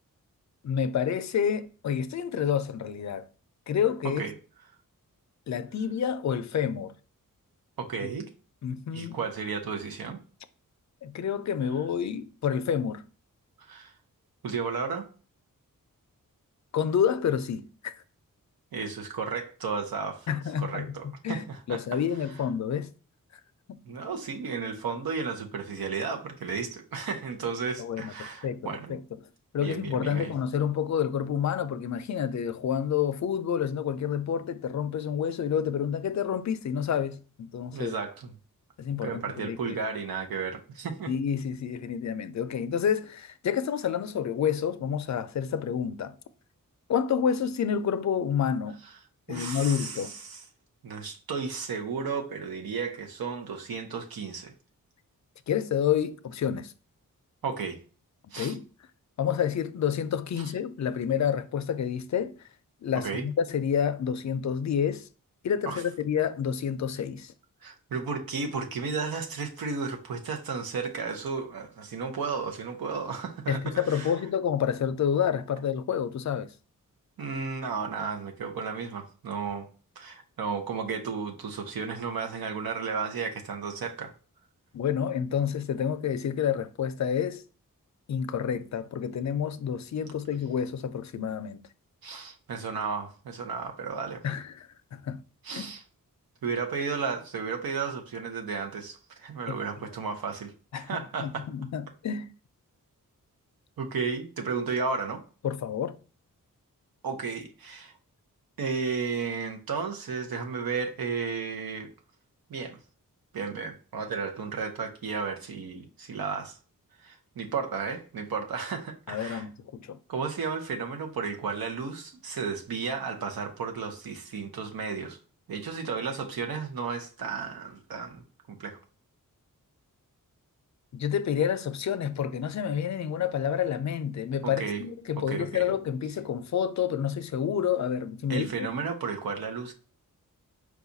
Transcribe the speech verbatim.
Me parece, oye, estoy entre dos en realidad. Creo que Ok, es la tibia o el fémur. ok. ¿Y Ujú. cuál sería tu decisión? Creo que me voy por el fémur. Última palabra. Con dudas, pero sí. Eso es correcto, Asaf, es correcto. Lo sabía en el fondo, ¿ves? No, sí, en el fondo y en la superficialidad, porque le diste. Entonces, Bueno, perfecto, bueno, perfecto. Creo que es bien, bien, bien importante ahí. conocer un poco del cuerpo humano, porque imagínate, jugando fútbol, haciendo cualquier deporte, te rompes un hueso y luego te preguntan qué te rompiste y no sabes. Entonces, Exacto. es Me importante partí por el ahí que... pulgar y nada que ver. Sí, sí, sí, definitivamente. Ok, entonces, ya que estamos hablando sobre huesos, vamos a hacer esta pregunta. ¿Cuántos huesos tiene el cuerpo humano, el un adulto? No estoy seguro, pero diría que son doscientos quince. Si quieres, te doy opciones. Ok, ¿Ok? Vamos a decir doscientos quince, la primera respuesta que diste. La ok. segunda sería doscientos diez y la tercera Uf, sería doscientos seis. pero ¿por qué? ¿Por qué me das las tres pre- respuestas tan cerca? Eso, así no puedo, así no puedo. Es que es a propósito como para hacerte dudar, es parte del juego, tú sabes. Mm, No, nada, me quedo con la misma. No, no, como que tu- tus opciones no me hacen alguna relevancia ya que están tan cerca. Bueno, entonces te tengo que decir que la respuesta es incorrecta, porque tenemos doscientos seis huesos aproximadamente. Me sonaba, me sonaba, pero dale. Te hubiera pedido las, te hubiera pedido las opciones desde antes. Me lo hubieras puesto más fácil. Ok, te pregunto yo ahora, ¿no? Por favor. Ok, eh, entonces déjame ver. eh, bien, bien, bien. Vamos a tenerte un reto aquí a ver si, si la das. No importa, ¿eh? No importa. A ver, vamos, te escucho. ¿Cómo se llama el fenómeno por el cual la luz se desvía al pasar por los distintos medios? De hecho, si te doy las opciones, no es tan, tan complejo. Yo te pediría las opciones porque no se me viene ninguna palabra a la mente. Me Ok, parece que ok, podría ok. ser algo que empiece con foto, pero no estoy seguro. A ver, si me El dices, fenómeno por el cual la luz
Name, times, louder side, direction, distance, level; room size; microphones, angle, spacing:
voice 1, 0.6-3.2 3.7-4.2 5.5-6.9 8.6-9.2 11.0-13.0 16.7-18.0 20.3-20.9 21.2-22.9 23.7-23.8 27.8-29.0 29.5-37.9 38.8-39.8 41.1-46.1 46.9-48.8 49.3-50.1 55.5-56.7 58.4-58.7 59.2-62.3 62.8-65.1 65.4-67.3 73.5-76.5 84.7-87.4 88.1-91.6 94.2-95.2 95.6-95.7 99.5-99.6 100.7-102.3 105.4-106.0 119.1-120.0 130.9-138.7, left 8 dB, 55° left, 0.5 m, -29 dB
voice 2, 7.8-8.3 8.9-10.2 13.6-13.9 14.4-15.0 18.7-20.3 20.6-22.0 23.9-29.0 29.6-30.3 37.7-38.3 39.0-41.1 49.3-50.4 50.8-54.5 57.4-57.8 58.3-58.6 60.4-60.5 63.0-63.3 65.6-65.8 67.6-74.1 77.2-79.7 80.0-84.1 92.0-94.2 95.4-95.8 96.4-101.5 103.8-105.2 107.0-107.9 108.6-111.9 112.5-112.8 113.3-116.6 117.0-119.5 120.1-125.2 125.5-128.8 134.4-134.8 135.2-135.7 138.3-139.7, right 5 dB, 90° right, 0.8 m, -33 dB
4.8 x 2.4 x 3.9 m
wide cardioid pair, 80°, 34 cm